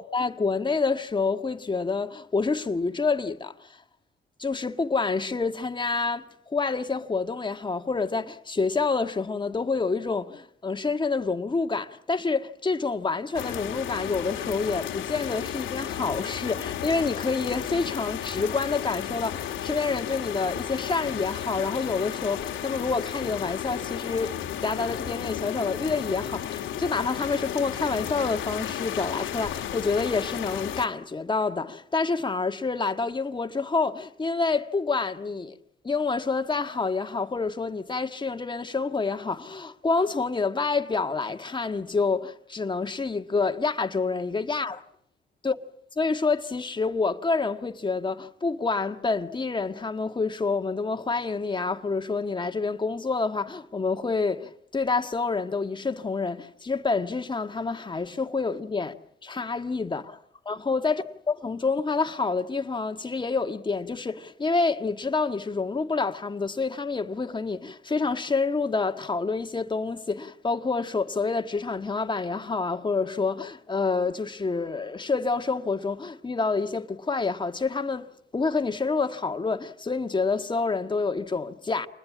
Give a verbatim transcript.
在国内的时候会觉得我是属于这里的，就是不管是参加户外的一些活动也好，或者在学校的时候呢，都会有一种嗯深深的融入感。但是这种完全的融入感有的时候也不见得是一件好事，因为你可以非常直观的感受到身边人对你的一些善意也好，然后有的时候他们如果开你的玩笑，其实夹杂的一点点小小的恶意也好，就哪怕他们是通过开玩笑的方式表达出来，我觉得也是能感觉到的。但是反而是来到英国之后，因为不管你英文说的再好也好，或者说你再适应这边的生活也好，光从你的外表来看，你就只能是一个亚洲人，一个亚对，所以说其实我个人会觉得，不管本地人他们会说我们多么欢迎你啊，或者说你来这边工作的话，我们会对待所有人都一视同仁，其实本质上他们还是会有一点差异的。然后在这个过程中的话，它好的地方其实也有一点，就是因为你知道你是融入不了他们的，所以他们也不会和你非常深入的讨论一些东西，包括所所谓的职场天花板也好啊，或者说呃就是社交生活中遇到的一些不快也好，其实他们不会和你深入的讨论，所以你觉得所有人都有一种假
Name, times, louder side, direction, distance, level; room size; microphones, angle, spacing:
voice 1, 0.0-3.8 4.4-24.3 24.6-35.5 35.8-44.8 45.4-45.5 46.0-58.9 59.2-60.1 60.4-61.0 61.4-78.1 78.3-81.9, left 4 dB, 25° left, 1.7 m, -28 dB
sound 1, 13.3-30.9, left 10 dB, 85° left, 2.1 m, -33 dB
27.5 x 20.5 x 8.6 m
cardioid pair, 90°, 20 cm